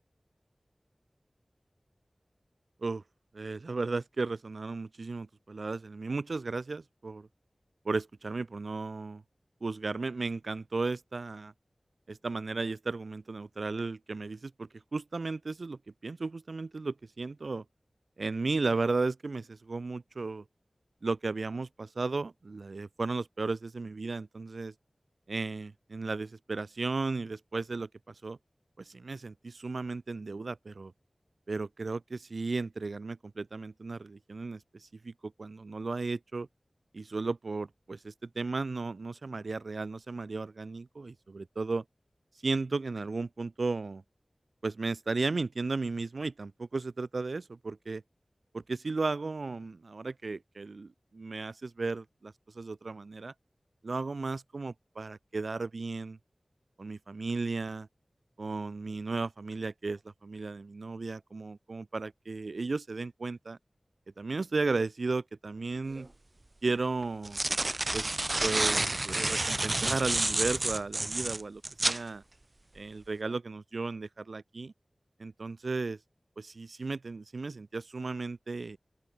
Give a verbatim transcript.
Uf, eh, la verdad es que resonaron muchísimo tus palabras en mí. Muchas gracias por por escucharme y por no juzgarme. Me encantó esta esta manera y este argumento neutral que me dices, porque justamente eso es lo que pienso, justamente es lo que siento en mí. La verdad es que me sesgó mucho lo que habíamos pasado, la eh, fueron los peores días de mi vida. Entonces, eh, en la desesperación y después de lo que pasó, pues sí me sentí sumamente en deuda, pero pero creo que sí entregarme completamente a una religión en específico cuando no lo ha hecho y solo por, pues, este tema no no se me haría real, no se me haría orgánico y sobre todo siento que en algún punto, pues, me estaría mintiendo a mí mismo y tampoco se trata de eso, porque porque sí lo hago, mm, ahora que que el me haces ver las cosas de otra manera, lo hago más como para quedar bien con mi familia, con mi nueva familia, que es la familia de mi novia, como como para que ellos se den cuenta que también estoy agradecido, que también quiero, pues pues, eh, recompensar al universo, a la vida o a lo que sea el regalo que nos dio en dejarla aquí. Entonces, pues sí sí me ten sí me sentía sumamente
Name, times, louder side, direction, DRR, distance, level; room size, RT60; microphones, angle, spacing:
voice 1, 3.3-7.3 7.9-9.2 9.6-11.5 12.1-17.6 18.2-20.4 21.0-24.7 25.3-28.4 28.8-30.9 31.5-36.5 36.9-41.8 42.4-44.0 44.6-48.0 48.5-53.3 53.8-56.2 56.8-57.9 58.4-63.6 64.2-66.1 66.6-67.4 67.9-68.1 68.4-72.2 72.7-74.7 75.2-76.0 76.4-78.8, right 3 dB, 75° right, 3.5 m, -35 dB
sound 1, 66.0-66.1 67.0-72.0, right 2 dB, 40° right, 1.0 m, -29 dB
open air
wide cardioid pair, 65°, 0 cm